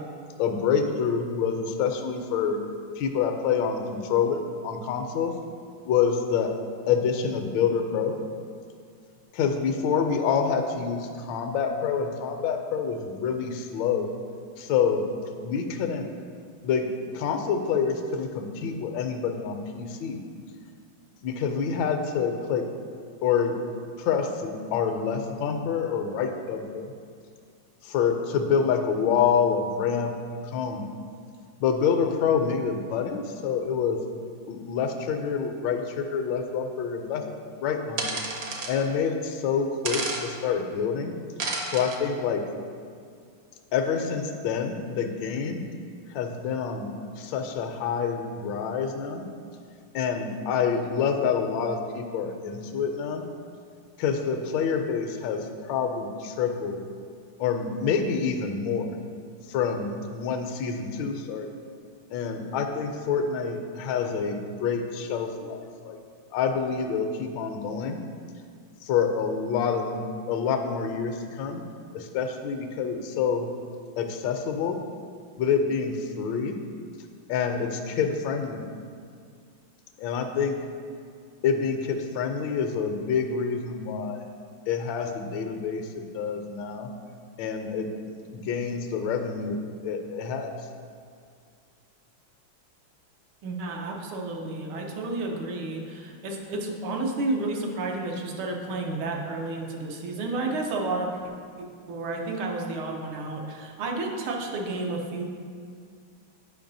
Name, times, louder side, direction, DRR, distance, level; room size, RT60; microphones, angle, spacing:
voice 1, 0.4-2.6 3.0-5.4 5.8-6.5 6.9-8.2 9.3-14.1 14.6-15.1 15.4-16.1 16.6-16.9 17.1-20.2 21.2-22.7 23.2-23.6 24.0-26.9 27.8-30.1 30.4-30.9 31.6-34.0 34.5-37.2 37.6-38.2 38.7-41.1 41.7-42.4 43.7-45.6 46.1-49.3 49.9-53.2 54.0-56.8 57.4-59.0 59.5-61.5 62.1-66.0 66.3-68.0 68.8-70.0 70.3-71.6 71.9-73.5 74.0-74.8 75.4-76.6 77.3-78.7 80.0-80.6 81.4-84.2 84.7-86.9 87.4-87.9 88.3-90.5, left 6 dB, 75° left, 5 dB, 1.2 m, -27 dB
sound 1, 38.0-38.7 39.9-40.2 41.4-42.0, right 3 dB, 60° right, 0.9 m, -30 dB
voice 2, 93.4-101.2 101.6-105.3, right 2 dB, 90° right, 1 dB, 1.6 m, -31 dB
8.6 x 5.3 x 2.6 m, 2.2 s
omnidirectional pair, 2.3 m